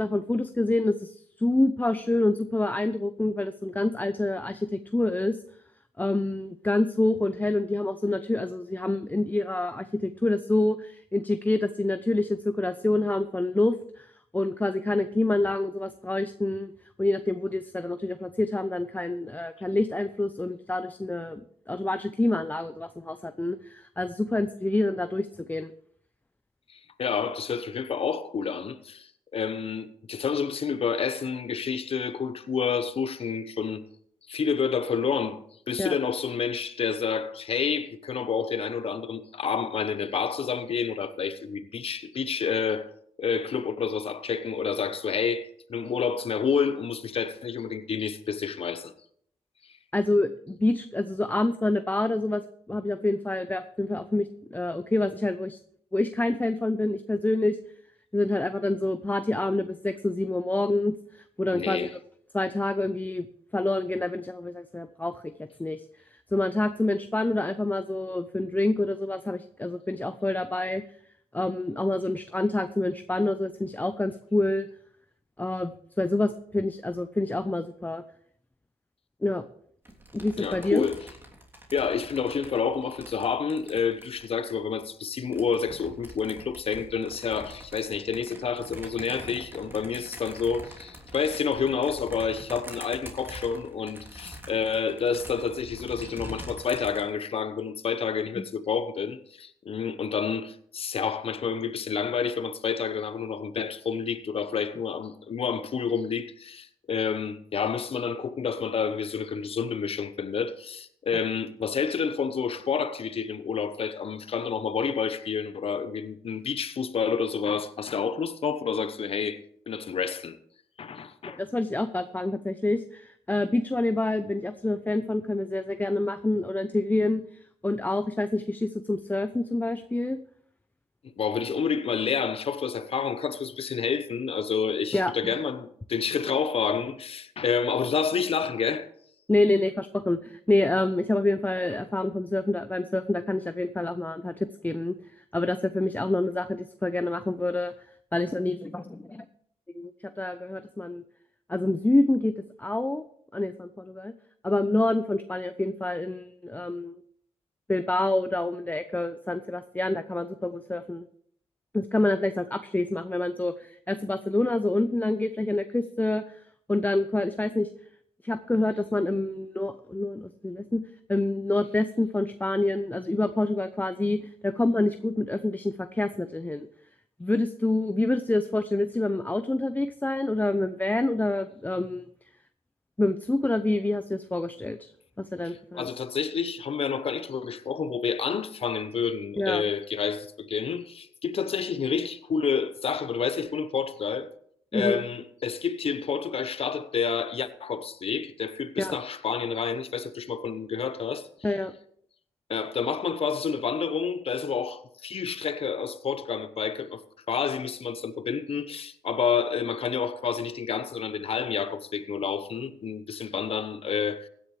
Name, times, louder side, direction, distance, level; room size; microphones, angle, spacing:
voice 1, 0.0-5.4 6.0-16.7 17.0-21.4 21.7-25.7 35.8-36.0 49.9-52.4 52.7-55.6 55.9-57.6 58.1-61.9 62.3-63.3 63.5-65.8 66.1-70.8 71.3-74.7 75.4-78.0 79.2-79.4 80.1-80.9 98.4-98.5 121.2-127.2 127.6-130.2 134.9-135.4 139.3-147.7 148.1-149.2 149.7-151.0 151.5-153.0 153.3-154.1 154.4-157.0 157.7-161.1 161.7-166.4 166.7-167.7 168.2-170.8 171.1-176.7 177.2-182.0 183.0-184.9 185.2-185.9 189.4-189.7 194.7-195.0 198.8-199.0 201.4-201.7, left 2 dB, 15° left, 0.7 m, -27 dB
voice 2, 26.7-33.8 34.3-35.4 35.7-42.9 43.2-48.9 61.5-61.9 80.4-81.0 81.7-120.4 120.8-121.4 131.2-138.9 185.4-194.3 194.7-201.3 202.5-207.0 207.3-214.3, left 6 dB, 55° left, 1.0 m, -29 dB
sound 1, 79.8-84.6 85.2-97.0, right 1 dB, 20° right, 3.2 m, -45 dB
16.0 x 10.0 x 3.3 m
supercardioid pair, 60°, 12 cm